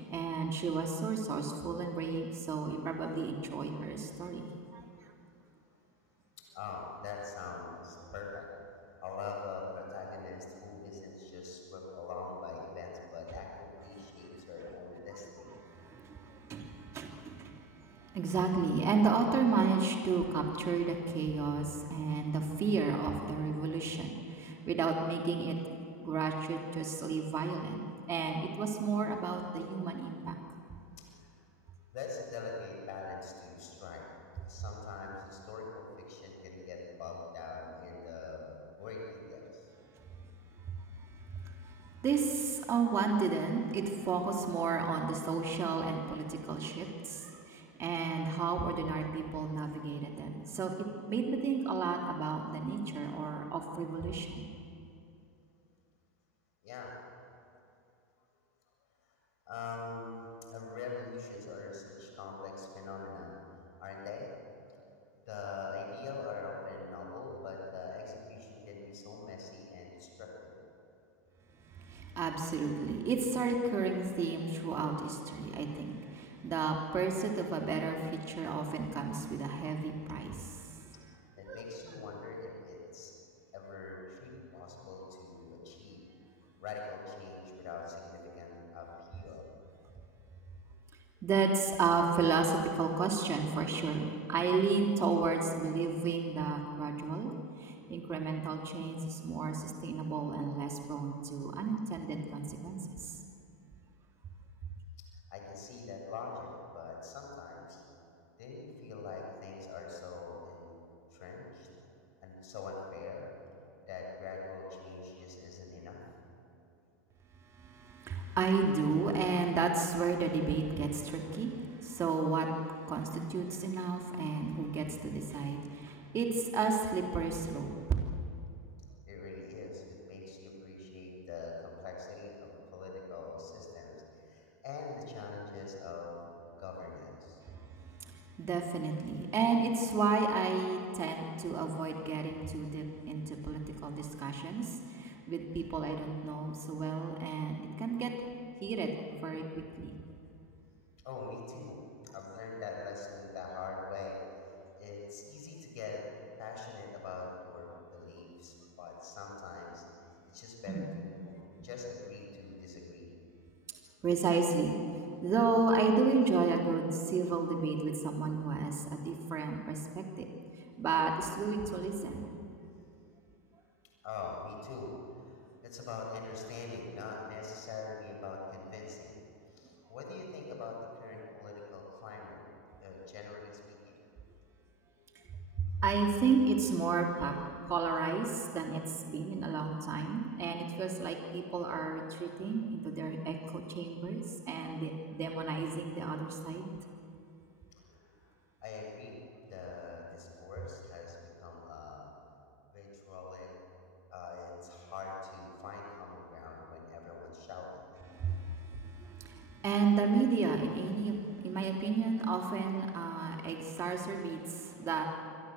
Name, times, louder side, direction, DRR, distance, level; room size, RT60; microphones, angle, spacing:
voice 1, 0.0-4.8 15.7-25.6 26.0-30.3 41.4-50.7 51.1-54.5 71.7-80.9 81.4-81.6 91.2-97.3 97.6-103.0 117.5-128.0 138.0-148.1 148.6-149.9 160.7-160.8 164.0-164.8 165.2-170.3 170.8-172.4 185.6-196.7 208.1-215.0, right 4 dB, 30° right, 2 dB, 3.3 m, -33 dB
voice 2, 6.5-8.5 9.0-15.5 31.0-31.1 31.9-34.0 34.4-39.7 56.6-56.9 59.5-63.3 63.8-64.3 65.3-70.5 81.4-83.1 83.5-86.0 86.6-89.5 105.3-107.8 108.4-110.7 111.1-111.7 112.2-113.3 113.9-116.0 129.1-134.0 134.2-137.4 151.0-151.8 152.0-159.9 160.3-163.1 174.0-174.9 175.3-179.2 179.5-182.4 182.8-184.0 185.0-185.1 197.8-198.1 198.6-199.2 199.5-202.1 202.7-203.5 204.1-207.9, left 5 dB, 60° left, 1 dB, 7.7 m, -44 dB
28.5 x 23.5 x 8.0 m, 2.8 s
hypercardioid pair, 95°, 9 cm